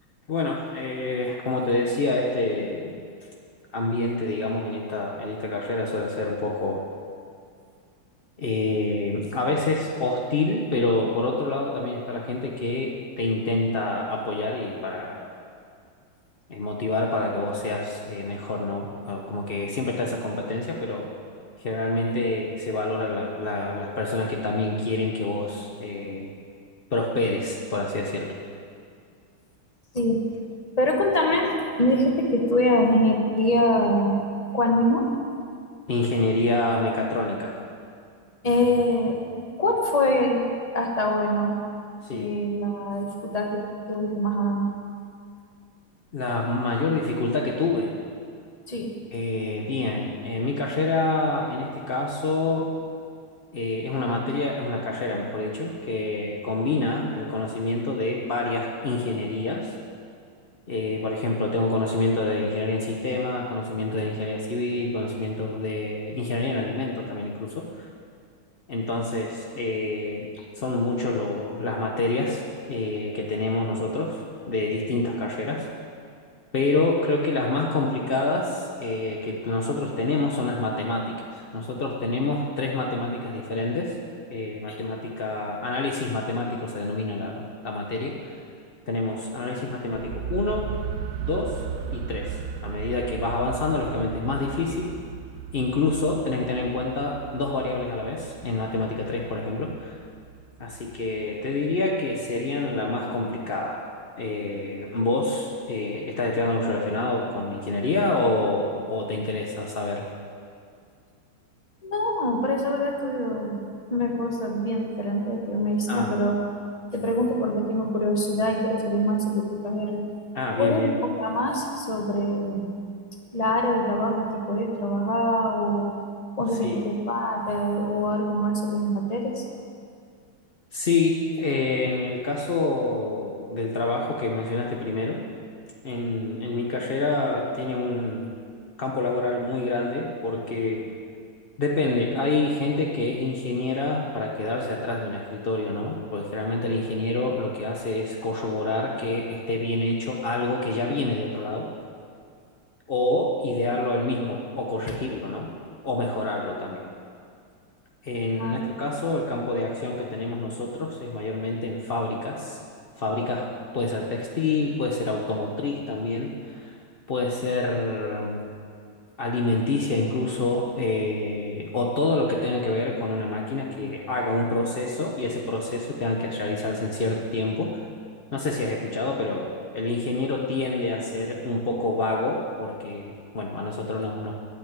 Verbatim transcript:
Bueno, eh, como te decía, este ambiente, digamos, en esta, en esta carrera suele ser un poco, eh, a veces hostil, pero por otro lado también está la gente que te intenta apoyar y para eh, motivar para que vos seas eh, mejor, ¿no? Ah, Como que siempre está esa competencia, pero generalmente se valoran la- la- las personas que también quieren que vos eh, prosperes, por así decirlo. Sí, pero contame, me dijiste que estudias ingeniería cuántica, ¿no? Ingeniería mecatrónica, Eh, ¿cuál fue hasta ahora más o menos sí. eh, la dificultad que tuviste más o menos? La mayor dificultad que tuve. Sí, Eh, bien, en mi carrera, en este caso, eh, es una materia, es una carrera, mejor dicho, que combina el conocimiento de varias ingenierías. Eh, por ejemplo, tengo conocimiento de ingeniería en sistemas, conocimiento de ingeniería civil, conocimiento de ingeniería en alimentos también incluso. Entonces, eh, son muchas las materias eh, que tenemos nosotros de distintas carreras, pero creo que las más complicadas eh, que nosotros tenemos son las matemáticas. Nosotros tenemos tres matemáticas diferentes. Eh, matemática, análisis matemático se denomina la, la materia. Tenemos análisis matemático uno, dos y tres. A medida que vas avanzando, lógicamente es más difícil. Incluso tenés que tener en cuenta dos variables a la vez, en matemática tres, por ejemplo. Así que te diría que serían la más complicada. Eh, ¿vos eh, estás estudiando algo relacionado con ingeniería o, o te interesa saber? no, por eso ahora estudio una cosa bien diferente que medicina, pero Ah, te pregunto porque tengo curiosidad y quiero saber más sobre tu carrera. ah, bien, ¿Puedes bien. contar más sobre la área de trabajo que puedes trabajar o cuál es lo que te Sí. falta o algo más sobre las materias? Sí, eh, en el caso del trabajo que mencionaste primero, en, en mi carrera tiene un campo laboral muy grande porque depende, hay gente que es ingeniera para quedarse atrás de un escritorio, ¿no? Pues realmente el ingeniero lo que hace es corroborar que esté bien hecho algo que ya viene de otro lado, o idearlo él mismo, o corregirlo, ¿no? O mejorarlo también. En nuestro Ah, caso, el campo de acción que tenemos nosotros es mayormente en fábricas. Fábricas puede ser textil, puede ser automotriz también, puede ser alimenticia incluso, eh, o todo lo que tenga que ver con una máquina que haga un proceso y ese proceso tenga que realizarse en cierto tiempo. No sé si has escuchado, pero el ingeniero tiende a ser un poco vago porque, bueno, a nosotros no, no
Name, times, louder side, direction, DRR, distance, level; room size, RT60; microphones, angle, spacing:
voice 1, 0.3-3.0 3.7-6.8 8.4-15.3 16.5-21.1 21.6-26.3 26.9-28.3 35.9-37.6 42.0-42.3 46.1-47.9 49.1-52.7 53.5-59.7 60.7-67.9 68.7-72.4 72.7-74.2 74.5-75.7 76.5-83.9 84.3-88.1 88.9-90.7 91.2-91.6 91.9-94.9 95.5-100.0 100.6-103.8 104.2-110.1 115.9-116.1 120.3-120.9 126.5-126.9 130.7-135.2 135.8-138.3 138.8-140.9 141.6-151.7 152.9-155.5 155.8-156.8 158.0-162.6 163.0-163.5 163.7-166.7 167.1-168.4 169.2-177.7 178.3-179.5 179.7-184.3, left 2 dB, 65° left, 0 dB, 0.5 m, -27 dB
voice 2, 30.8-34.2 34.5-35.1 35.4-35.5 38.4-40.5 40.7-41.5 42.1-44.7 48.7-49.0 84.7-84.8 111.8-113.6 113.9-116.4 116.9-120.0 120.6-120.9 121.2-122.7 123.3-125.9 126.4-129.4 158.4-158.6, left 1 dB, 25° left, 1 dB, 0.9 m, -24 dB
sound 1, 89.9-101.8, right 8 dB, 85° right, 0.9 m, -36 dB
9.5 x 8.4 x 8.9 m, 2.3 s
omnidirectional pair, 2.4 m